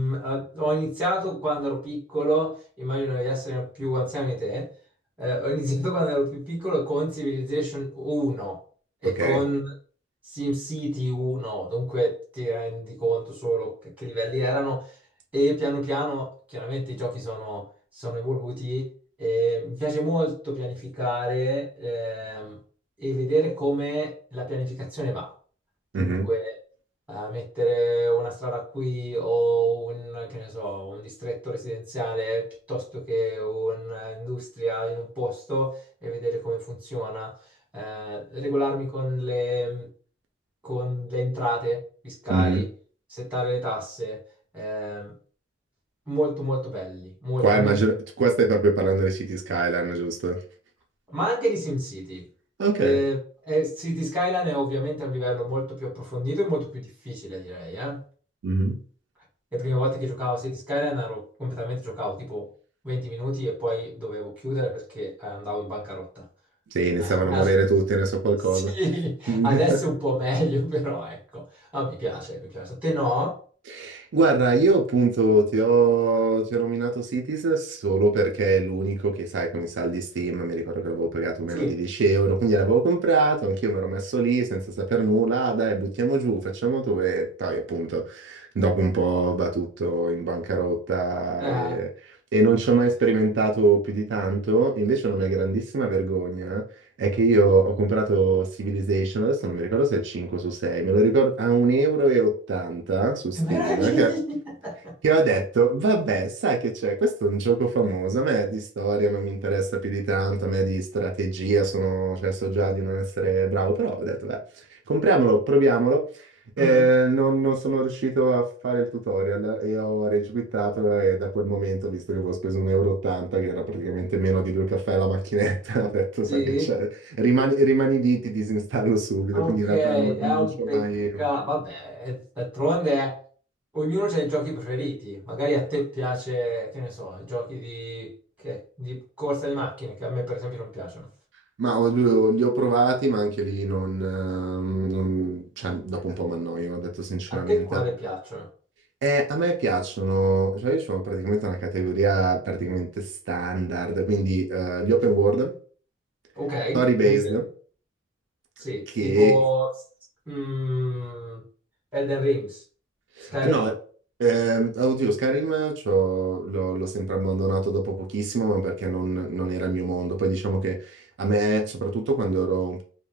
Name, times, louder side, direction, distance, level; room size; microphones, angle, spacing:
voice 1, 0.0-4.7 5.2-8.6 9.0-9.7 10.2-14.9 15.3-17.6 17.9-18.9 19.2-22.6 23.0-25.3 26.0-26.6 27.1-37.3 37.7-39.9 40.6-42.6 43.1-44.2 44.5-45.1 46.1-47.7 51.1-52.3 52.8-53.2 53.4-58.0 59.5-62.5 62.8-66.3 67.0-67.5 68.7-71.4 71.7-73.4 81.5-81.7 91.4-91.8 103.4-104.4 104.6-104.9 116.6-116.9 126.3-126.7 129.3-130.8 131.2-133.2 133.7-138.1 138.4-141.1 147.3-148.5 156.3-157.3 158.6-159.7 160.3-161.4 161.9-162.6 163.3-163.7, equal, 10° right, 1.2 m, -28 dB
voice 2, 9.0-9.4 25.9-26.3 42.3-42.6 47.4-50.4 52.6-53.0 58.4-58.8 66.7-68.7 69.3-69.6 73.7-91.9 92.3-96.6 97.0-104.1 105.0-114.4 114.9-116.0 116.6-126.9 127.2-131.1 141.6-147.8 149.0-155.5 156.7-157.4 159.0-159.3 163.2-163.7 164.2-172.8, right 3 dB, 70° right, 0.4 m, -23 dB
2.3 x 2.1 x 3.2 m
head